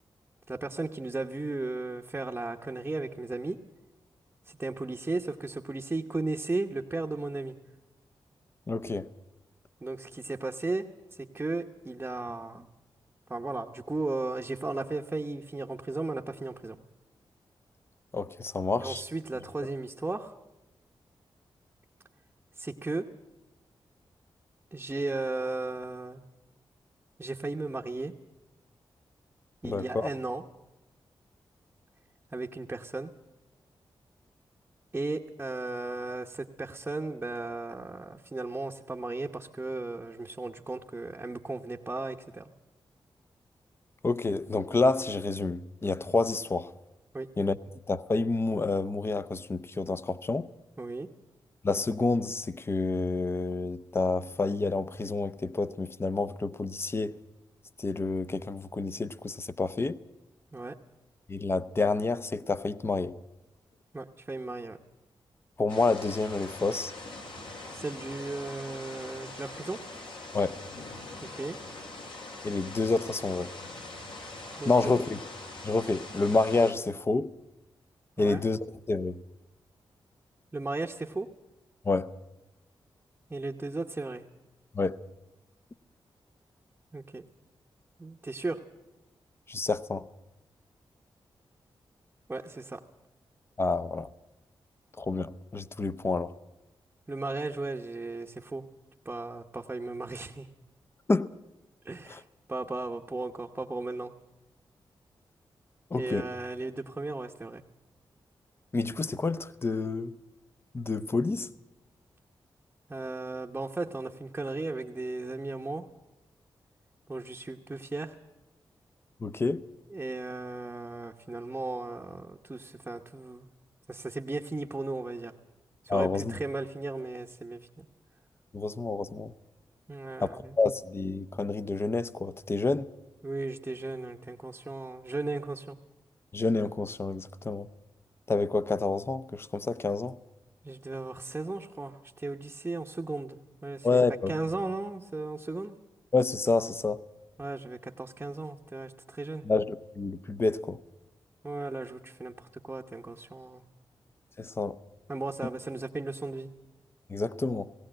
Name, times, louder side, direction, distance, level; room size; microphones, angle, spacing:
voice 1, 0.5-3.6 4.5-7.5 9.8-12.7 13.3-16.8 18.8-20.3 22.6-23.1 24.7-26.2 27.2-28.1 29.6-30.4 32.3-33.1 34.9-42.5 47.1-47.3 50.8-51.1 60.5-60.7 63.9-64.8 67.7-69.8 71.2-71.6 74.6-75.0 78.2-78.4 80.5-81.3 83.3-84.2 86.9-87.2 88.0-88.6 92.3-92.8 97.1-98.7 99.0-100.5 101.8-104.1 105.9-107.6 112.9-115.8 117.1-118.2 119.9-123.5 123.9-125.3 125.8-127.9 129.9-130.6 133.2-135.8 140.6-144.0 144.3-145.7 147.4-149.5 151.4-153.6 155.1-156.5, right 2 dB, 20° right, 0.9 m, -35 dB
voice 2, 8.7-9.1 18.1-19.0 29.6-30.1 44.0-46.7 47.4-47.6 47.9-50.5 51.6-57.2 57.8-60.0 61.3-63.1 65.6-66.9 70.3-70.6 72.4-73.5 74.7-75.2 75.6-77.3 78.2-78.6 78.9-79.2 81.8-82.1 84.7-85.0 89.5-90.1 93.6-94.1 95.0-96.3 101.1-101.3 102.1-102.2 105.9-106.3 108.7-110.1 110.7-111.5 119.2-119.6 125.9-126.3 128.5-129.3 130.2-132.9 136.3-137.7 138.3-140.2 143.8-144.3 146.1-147.0 149.4-150.8 154.4-154.8 157.1-157.7, left 3 dB, 25° left, 0.6 m, -28 dB
sound 1, 65.7-76.7, left 2 dB, 65° left, 3.8 m, -43 dB
18.0 x 17.0 x 8.8 m
wide cardioid pair, 125°, 9 cm